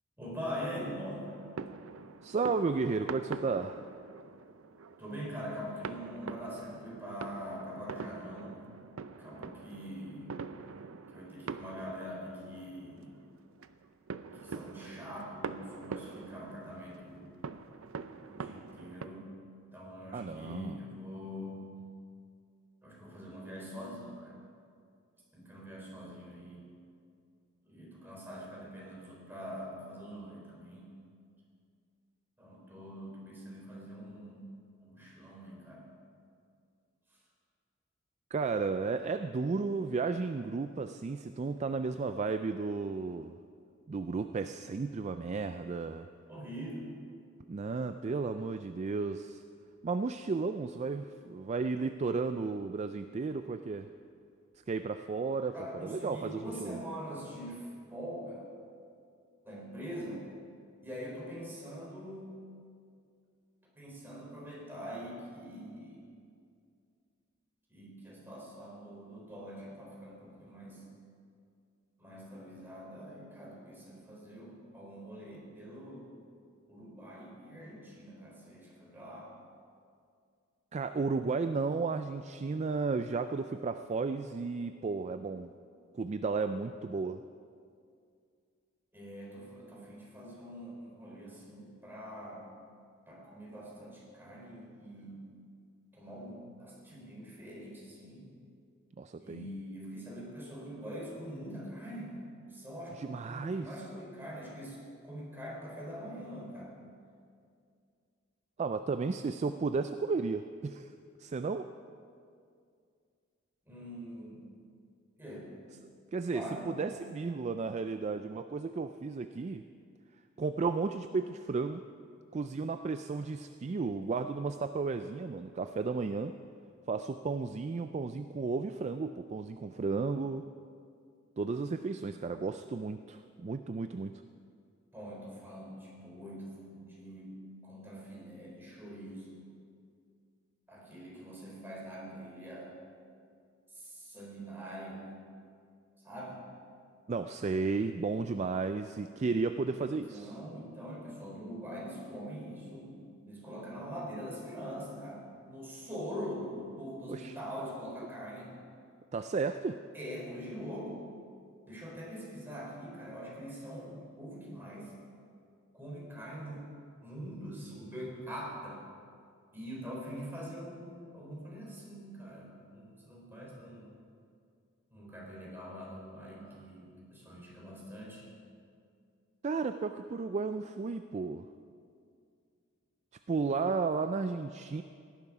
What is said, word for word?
Opa, e aí, bom? Salve, meu guerreiro, como é que você tá? Tô bem, cara. Acabou que não vai dar certo pra ir pra, pra Guarujá, não. Acabou que, que vai ter que ir com uma galera ali que, que são chato, como se fosse ficar no apartamento o dia inteiro. Então, eu Ah, acho que não. eu vou. Eu acho que eu vou fazer uma viagem sozinho, cara. Esse tempo que eu não viajo sozinho aí. E tô cansado de ficar dependendo dos outros pra, pra fazer os rolês também. Então, eu tô, tô pensando em fazer um, um mochilão aí, cara. Cara, é, é duro, viagem em grupo assim, se tu não tá na mesma vibe do, do grupo, é sempre uma merda. Horrível. Não, pelo amor de Deus. Mas mochilão, você vai, vai litorando o Brasil inteiro, como é que é? Você quer ir pra fora? Pra Cara, fora é legal consegui fazer os duas mochilão. semanas de folga da empresa, e aí eu tô pensando, tô pensando em aproveitar aí que, que, que a situação do, do dólar já tá ficando um pouquinho mais, mais estabilizada. E, cara, tô pensando em fazer o- algum rolê aí pelo Uruguai e Argentina, cara. Você já foi pra lá? Ca- Uruguai não, Argentina já quando eu fui pra Foz e, pô, é bom. Comida lá é muito boa. É, eu tô, eu tô a fim de fazer um, um rolê assim pra, pra comer bastante carne e tomar um, bastante vinho diferente, assim. Nossa, tem. E eu fiquei sabendo que o pessoal do Uruguai, eles comem muita carne. Eles são, acho que, o povo que mais Demais. come carne. Acho que eles comem carne no café da manhã, cara. Ah, mas também se, se eu pudesse, eu comeria. Você não? Hum, é, Quer dizer, se claro. pudesse, vírgula, na realidade. Uma coisa que eu fiz aqui, comprei um monte de peito de frango, cozinho na pressão de esfio, guardo numas tupperwarezinha, mano, café da manhã, faço pãozinho, pãozinho com ovo e frango, pô, pãozinho com frango, todas as refeições, cara, gosto muito, muito, muito, muito. Bom, eu tô falando de boi, tô falando de contrafilé, de chorizo. Aquele que você faz na grelha sanguinário, sabe? Não, sei, bom demais e queria poder fazer isso. Então, então, e o pessoal do Uruguai, eles comem isso. Eles colocam na mamadeira das crianças, cara. No soro do, do povo do Oxe, hospital, eles colocam carne. tá certo? É coisa de louco. Deixa eu até pesquisar aqui, cara. Eu acho que eles são o povo que mais come carne no mundo, assim, per capita. E eu tava a fim de fazer algum, algum rolê assim, cara. Hum, Você não conhece nenhum um lugar bem legal lá no Uruguai que, que o pessoal indica bastante? Cara, pior que pro Uruguai eu não fui, pô. Tipo, lá, lá na Argentina.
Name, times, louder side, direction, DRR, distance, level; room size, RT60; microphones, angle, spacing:
voice 1, 0.2-1.3 5.0-8.6 9.2-10.4 11.1-13.2 14.3-17.3 18.3-19.3 19.7-21.6 22.8-24.4 25.3-26.7 27.7-30.9 32.4-34.5 34.8-35.9 46.3-47.0 55.5-58.5 59.5-60.2 60.8-62.3 63.8-66.0 67.7-70.8 72.0-76.1 76.7-79.3 88.9-92.5 93.1-95.2 95.9-98.3 99.2-104.8 105.0-106.7 113.6-114.4 115.2-115.5 116.3-116.8 134.9-137.4 137.6-139.4 140.7-142.8 143.7-145.1 146.0-146.5 150.1-158.5 159.9-161.0 161.7-164.9 165.7-166.7 167.0-168.8 169.5-173.9 174.9-178.3, equal, 10° right, -4 dB, 3.8 m, -44 dB
sound 1, 1.2-19.1, right 5 dB, 80° right, 0.6 m, -44 dB
voice 2, 2.2-3.8 20.1-20.8 38.3-43.4 43.9-46.1 47.5-49.4 49.8-53.9 54.7-56.8 80.7-85.5 85.9-87.2 99.0-99.5 103.0-103.7 108.6-110.9 111.2-111.7 116.1-119.6 120.4-121.8 122.3-126.3 126.9-130.5 131.4-134.1 147.1-150.4 157.1-157.4 159.1-159.8 179.4-181.5 183.3-184.8, right 4 dB, 35° right, 9 dB, 0.3 m, -33 dB
17.5 x 11.0 x 4.8 m, 2.3 s
head